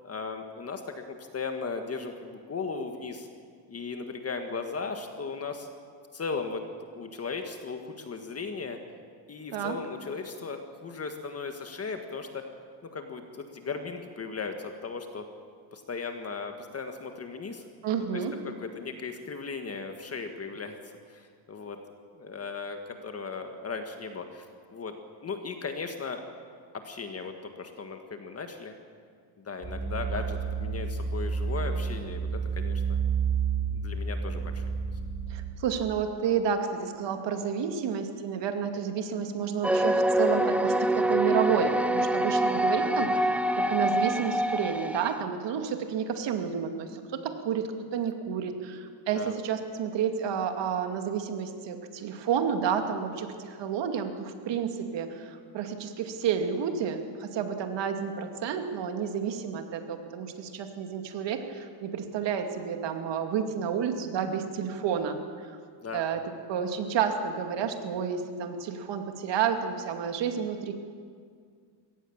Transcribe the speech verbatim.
А у нас, так как мы постоянно держим как бы голову вниз и напрягаем глаза, что у нас в целом вот у человечества ухудшилось зрение, и в целом у Так. человечества хуже становится шея, потому что, ну, как бы вот, вот эти горбинки появляются от того, что постоянно, постоянно смотрим вниз, то есть такое Мгм. какое-то некое искривление в шее появляется, вот, э, которого раньше не было. Вот. Ну и, конечно, общение, вот то, про что мы как бы начали. Да, иногда гаджеты подменяют собой живое общение, и вот это, конечно, для меня тоже большой плюс. Слушай, ну вот ты, да, кстати, сказал про зависимость, и, наверное, эту зависимость можно вообще в целом отнести к такой мировой, потому что обычно мы говорим там, например, зависимость от курения, да, там это, ну, все-таки не ко всем людям относится. Кто-то курит, кто-то не курит. А если Да. сейчас посмотреть а, а, на зависимость к телефону, да, там вообще к технологиям, то, в принципе, практически все люди, хотя бы там на один процент, но они зависимы от этого, потому что сейчас ни один человек не представляет себе там а, выйти на улицу, да, без телефона. Э, Да. это такое очень часто говорят, что: "Ой, если там телефон потеряю, там вся моя жизнь внутри".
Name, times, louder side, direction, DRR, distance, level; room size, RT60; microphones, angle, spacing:
voice 1, 0.0-3.3 3.7-5.7 6.1-6.6 7.0-8.8 9.3-12.4 12.8-15.2 15.7-17.6 18.1-20.8 21.1-21.8 22.2-24.9 25.2-26.2 26.8-28.7 29.5-32.3 32.6-32.8 33.7-34.6 49.1-49.3 65.8-66.0, left 4 dB, 30° left, 5 dB, 1.7 m, -37 dB
voice 2, 17.8-18.3 35.3-65.2 65.9-66.2 66.5-70.7, right 7 dB, 55° right, 6 dB, 2.5 m, -30 dB
sound 1, 29.6-35.5, right 5 dB, 30° right, 5.3 m, -30 dB
sound 2, 39.6-45.1, right 1 dB, 5° right, 0.6 m, -25 dB
23.0 x 18.0 x 7.3 m, 2.1 s
cardioid pair, 125°, 50 cm